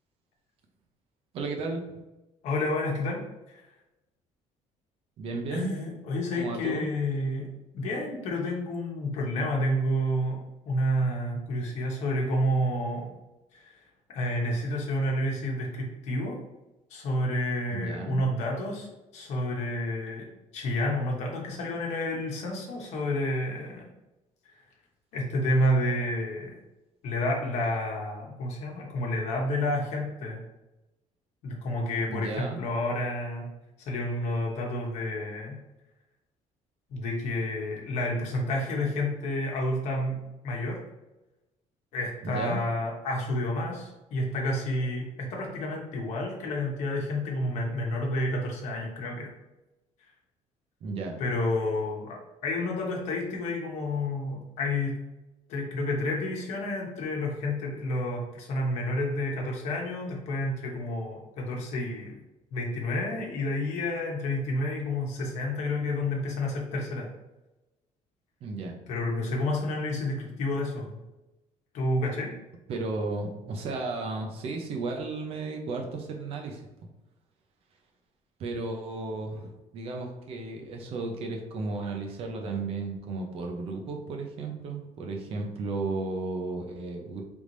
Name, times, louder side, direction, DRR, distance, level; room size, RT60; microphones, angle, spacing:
voice 1, 1.3-1.8 5.2-5.7 6.3-6.9 17.7-18.2 32.1-32.6 42.2-42.6 50.8-51.2 68.4-68.8 72.7-76.6 78.4-87.2, right 3 dB, 50° right, 2 dB, 0.7 m, -34 dB
voice 2, 2.4-3.6 5.5-7.5 7.7-13.1 13.5-13.7 14.1-16.4 16.9-18.9 19.1-23.9 25.1-26.6 27.0-30.4 31.4-33.5 33.9-35.6 36.9-40.2 40.4-40.8 41.9-49.3 51.2-55.0 55.5-62.2 62.5-67.1 68.9-71.0 71.7-72.3, left 1 dB, 60° left, -1 dB, 1.1 m, -30 dB
3.9 x 3.5 x 3.2 m, 1.0 s
cardioid pair, 180°, 13 cm